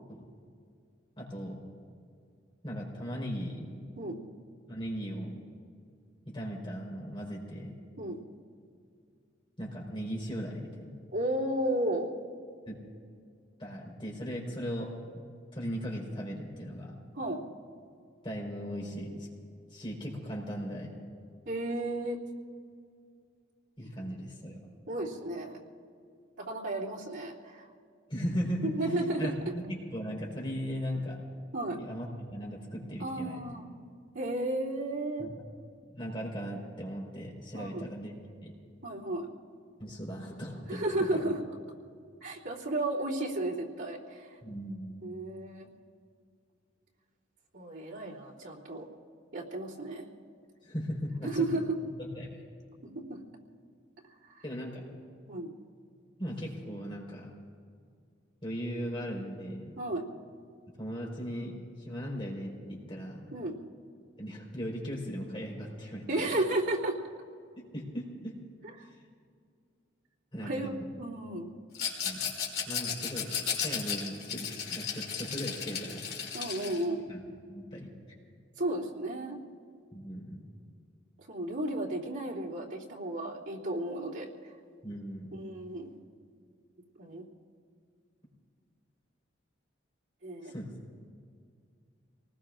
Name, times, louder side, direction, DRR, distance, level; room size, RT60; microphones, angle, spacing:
voice 1, 1.2-1.6 2.6-3.7 4.7-5.3 6.3-7.8 9.6-10.9 12.7-12.8 13.6-14.9 15.5-17.0 18.2-19.3 19.7-20.9 23.8-24.6 28.1-31.2 31.8-33.4 35.2-35.3 35.9-38.1 38.4-38.5 39.8-41.3 44.4-45.1 50.6-51.6 52.1-52.4 54.4-54.8 56.2-57.3 58.4-59.7 60.8-63.3 64.2-66.3 67.6-68.4 70.3-70.9 72.0-72.3 72.7-76.0 77.1-77.2 77.5-77.9 79.9-80.4 84.8-85.3 90.4-90.7, equal, 25° left, -3 dB, 4.2 m, -38 dB
voice 2, 11.1-12.1 17.1-17.4 21.5-22.2 24.9-25.6 26.5-27.7 28.6-29.3 31.5-31.8 33.0-33.6 34.1-35.3 37.5-37.8 38.8-39.3 40.7-41.4 42.2-44.4 45.0-45.7 47.5-48.8 49.3-50.1 51.2-51.7 52.9-53.2 54.2-54.4 55.3-55.5 59.8-60.0 63.3-63.5 66.1-67.0 70.4-71.5 76.3-77.1 78.6-79.4 81.3-84.3 85.3-85.9 87.0-87.2 90.2-90.5, right 1 dB, 80° right, -6 dB, 2.8 m, -33 dB
Rattle, 71.7-76.8, left 7 dB, 50° left, 3.0 m, -35 dB
27.0 x 19.5 x 2.5 m, 2.3 s
head